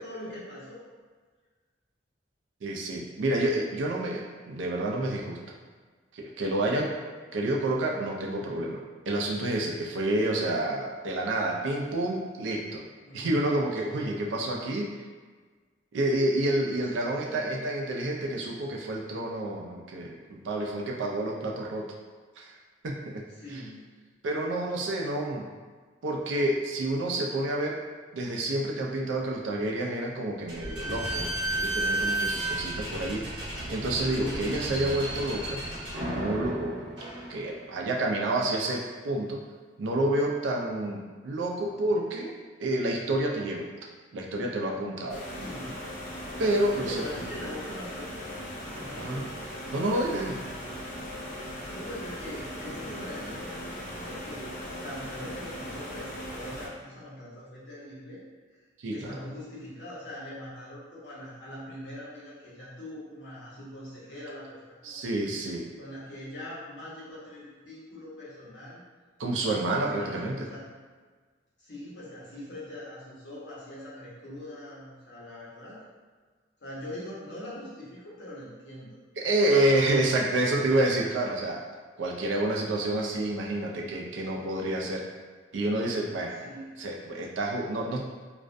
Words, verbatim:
todo lo que pasó. Sí, sí. Mira, yo, eh, yo no me, de verdad no me disgusta. Que, que lo hayan querido colocar, no tengo problema. El asunto es ese, que fue, o sea, de la nada, pim, pum, listo. Y uno como que, oye, ¿qué pasó aquí? Y, y- y el, y el dragón es tan, es tan inteligente que supo que fue el trono que culpable, fue el que pagó los platos rotos. Pero no, no sé, no. Porque si uno se pone a ver, desde siempre te han pintado que los Targaryen eran como que medio locos y tenían como que sus cositas por ahí. Entonces digo, que ella se haya vuelto loca, no lo, que haya caminado hacia ese punto, no lo veo tan loco porque eh, la historia te lleva, la historia te lo ha contado. Pero lo cierto, Perdóname que te hago una pregunta. ajá. No, no, no, dime. Disculpa que te, te interrumpa ahí, porque lamentablemente yo creo que toda esa, esa matanza fue terrible. Sí, Está claro. justificada, o sea, le mataron como a la, a la primera amiga que ella tuvo, como a, a su consejera, la persona como Sí, sí. con la que ella más llegó a tener un vínculo personal, Como su hermana la, o prácticamente. sea, sí, pues así frente a, a sus ojos, así a sangre cruda, o sea, la verdad, o sea, yo digo, no la justifico, pero la entiendo. Eh, exacto, eso te iba a decir, claro, o sea, cualquiera en una situación así, imagínate que, que no podría ser. Y uno dice, bueno, Sí, se- está, ju- no, no.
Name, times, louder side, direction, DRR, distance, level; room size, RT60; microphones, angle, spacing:
voice 1, 0.0-0.8 13.0-13.5 16.9-17.6 23.4-23.8 45.3-45.9 46.7-48.2 48.7-49.2 51.4-58.2 58.9-65.2 65.7-68.8 69.7-70.6 71.6-75.8 76.6-78.9 86.4-86.8, left 1 dB, 70° left, -8 dB, 0.9 m, -42 dB
voice 2, 2.6-5.5 6.1-7.0 7.3-12.8 13.1-14.9 15.9-21.9 22.4-22.5 22.8-23.2 24.2-25.5 26.0-27.8 28.1-33.3 33.7-35.6 36.0-36.8 37.3-39.4 39.8-43.6 44.1-45.2 46.4-47.1 49.0-49.3 49.7-50.4 58.8-59.1 64.8-65.7 69.2-70.5 79.2-81.6 82.0-85.1 85.5-86.4 86.8-88.0, right 1 dB, 90° right, -1 dB, 0.4 m, -29 dB
Slam / Squeak, 30.5-37.8, right 1 dB, 60° right, 0.9 m, -32 dB
sound 1, 45.1-56.7, equal, 45° left, 0.5 m, -39 dB
2.4 x 2.1 x 2.5 m, 1.5 s
head